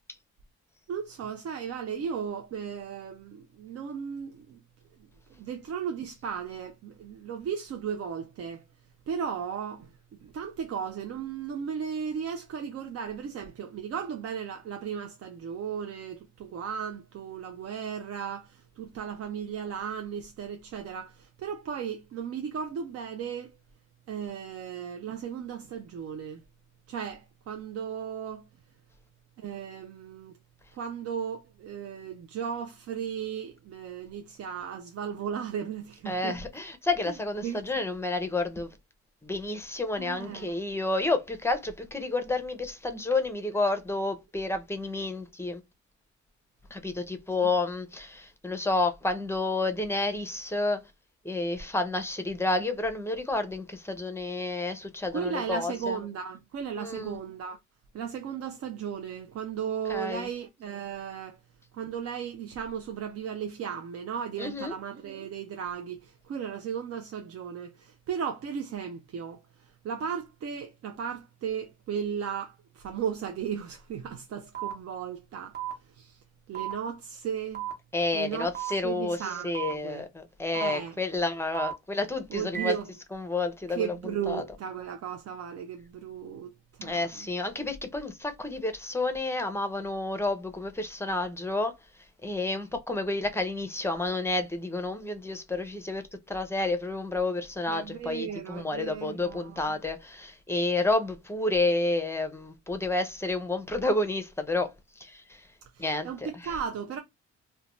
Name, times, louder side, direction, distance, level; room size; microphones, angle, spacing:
voice 1, 0.9-4.6 5.3-8.6 9.1-23.6 24.1-26.4 26.9-28.5 29.4-30.4 30.7-36.4 37.1-37.2 37.4-37.6 40.0-40.5 55.1-57.6 57.9-61.4 61.7-75.6 75.8-77.7 78.1-78.5 78.8-79.5 79.8-80.0 80.6-81.0 82.3-82.9 83.7-87.3 97.7-99.7 105.7-107.0, right 7 dB, 55° right, 0.5 m, -35 dB
voice 2, 36.1-38.7 39.2-45.6 46.7-50.8 51.2-56.0 56.8-57.2 59.9-60.3 64.4-64.7 77.9-82.7 83.1-83.9 84.3-84.4 86.8-91.7 92.2-104.7 105.0-105.4 105.8-106.1, left 2 dB, 10° left, 0.6 m, -30 dB
sound 1, 74.5-74.7 75.5-75.7 76.5-76.7 77.5-77.7 78.5-78.7 79.5-79.7 80.5-80.7 81.5-81.7 82.5-82.7, right 12 dB, 35° right, 1.0 m, -33 dB
2.5 x 2.2 x 3.0 m
cardioid pair, 90°, 30 cm